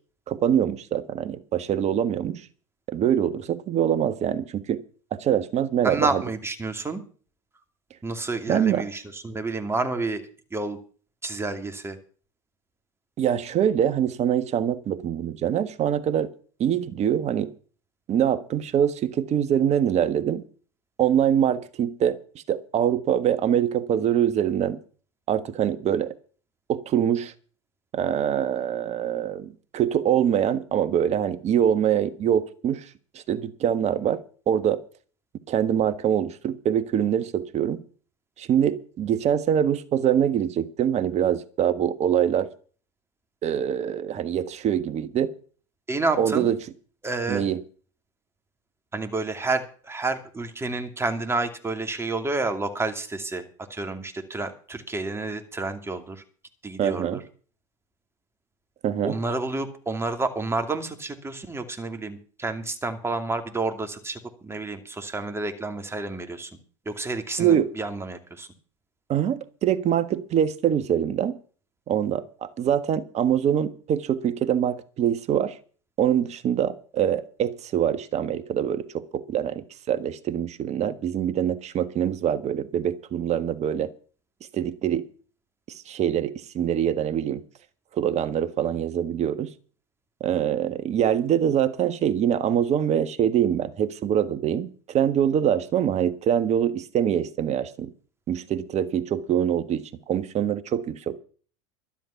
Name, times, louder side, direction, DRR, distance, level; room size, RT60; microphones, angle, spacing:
voice 1, 0.3-2.5 2.9-4.8 5.1-6.2 8.5-8.8 13.2-16.3 16.6-17.5 18.1-20.4 21.0-22.2 22.5-24.8 25.3-26.1 26.7-27.3 27.9-32.9 33.1-34.8 35.5-37.8 38.4-42.5 43.4-45.3 46.2-46.6 47.3-47.6 56.8-57.2 58.8-59.1 67.4-67.7 69.1-71.3 71.9-75.6 76.0-83.9 84.5-85.0 85.7-87.4 87.9-89.5 90.2-97.9 98.3-101.2, right 9 dB, 40° right, 13 dB, 1.5 m, -24 dB
voice 2, 5.8-7.0 8.0-10.2 10.5-10.8 11.2-12.0 45.9-46.5 47.0-47.5 48.9-53.4 53.7-56.2 56.6-57.2 59.0-66.5 66.9-68.5, right 3 dB, 15° right, 7 dB, 2.6 m, -29 dB
12.5 x 11.0 x 5.8 m, 0.41 s
hypercardioid pair, 90°, 17 cm